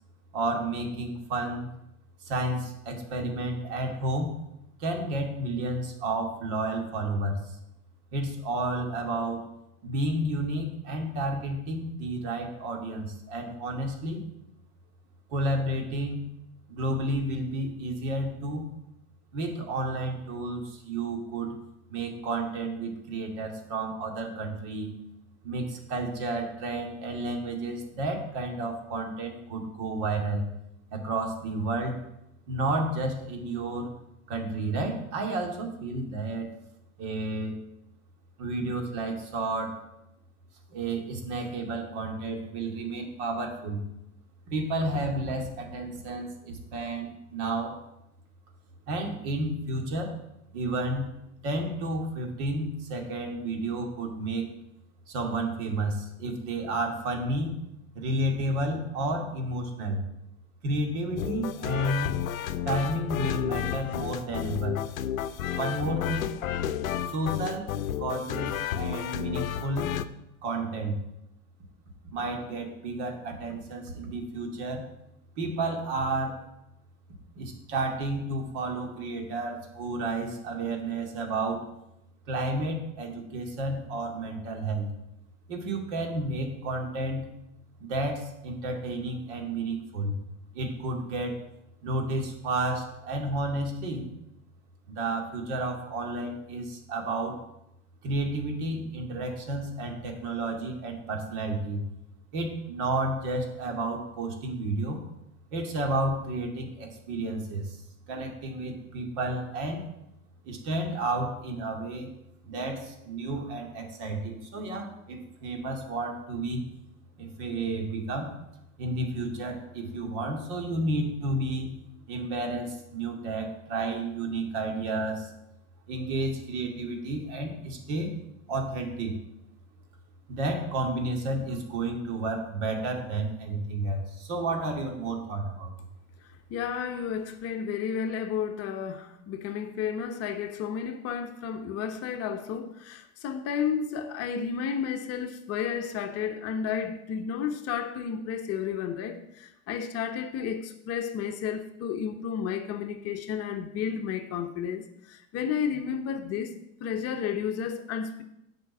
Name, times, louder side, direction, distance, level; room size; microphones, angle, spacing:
voice 1, 0.3-1.7 2.2-4.3 4.8-7.6 8.1-9.5 9.8-14.2 15.3-16.2 16.7-18.7 19.3-21.6 21.9-24.9 25.4-30.4 30.9-32.0 32.5-33.9 34.3-36.5 37.0-37.5 38.4-39.7 40.7-43.9 44.5-47.8 48.9-50.1 50.5-51.1 51.4-54.5 55.1-57.5 57.9-60.0 60.6-62.2 62.6-64.8 65.5-66.3 67.1-67.7 68.0-69.9 70.4-71.0 72.0-74.9 75.4-76.4 77.4-81.6 82.3-84.9 85.5-87.3 87.8-90.2 90.5-91.4 91.8-94.1 94.9-97.4 98.0-101.8 102.3-105.0 105.5-107.8 108.1-109.8 110.4-112.1 112.5-116.7 117.2-118.3 118.8-121.7 122.1-125.3 125.9-128.1 128.5-129.2 130.3-135.7, right 2 dB, 55° right, 2.4 m, -31 dB
sound 1, 61.2-70.0, left 10 dB, 70° left, 0.7 m, -32 dB
voice 2, 136.5-156.5 156.8-158.2, left 7 dB, 35° left, 0.9 m, -32 dB
8.0 x 5.3 x 7.4 m
hypercardioid pair, 95°, 42 cm